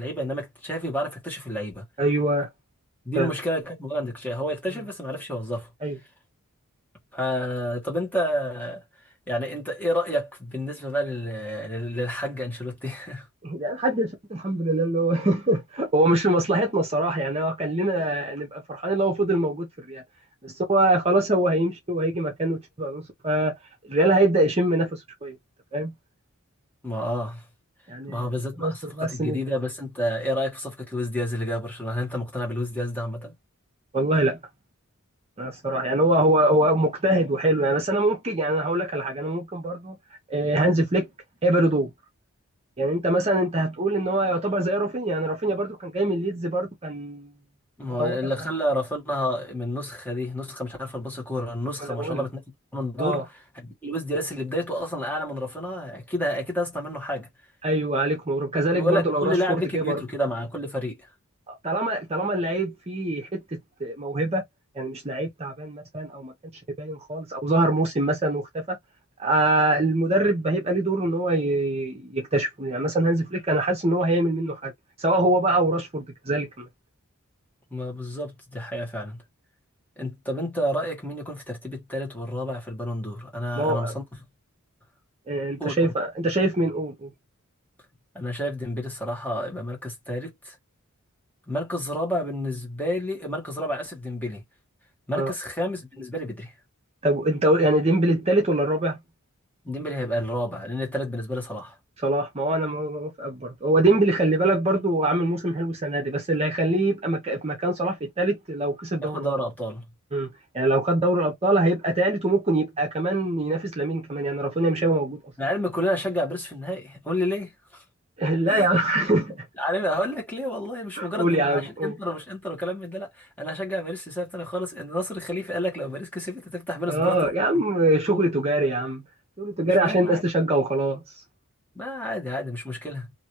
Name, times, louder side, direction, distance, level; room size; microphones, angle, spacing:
voice 1, 0.0-1.8 3.0-5.7 7.1-8.8 9.3-13.3 26.8-27.4 28.1-33.3 47.8-52.4 52.7-53.2 53.5-57.3 58.7-61.0 77.7-79.2 80.0-84.0 85.6-85.8 88.1-90.5 91.5-94.4 95.1-96.5 99.6-101.7 109.0-109.8 115.4-117.8 118.5-118.7 119.6-127.3 128.1-128.2 129.6-130.2 131.7-133.1, equal, 10° left, 1.5 m, -30 dB
voice 2, 2.0-2.5 3.2-3.3 5.8-6.0 13.4-20.0 20.4-23.5 23.8-25.3 25.7-25.9 27.9-28.3 28.6-29.4 33.9-34.4 35.4-40.0 40.3-41.1 41.4-41.9 42.8-47.3 48.0-48.5 51.8-52.2 53.0-53.2 57.6-60.0 61.5-63.4 63.8-64.4 64.7-66.3 66.8-68.8 69.2-74.7 75.0-76.7 83.6-83.9 85.3-87.1 95.2-95.3 97.0-99.0 102.0-109.2 110.1-110.3 110.5-115.2 118.2-119.4 121.0-122.0 126.9-129.0 129.4-131.0, right 1 dB, 30° right, 0.9 m, -24 dB
2.9 x 2.8 x 3.0 m
head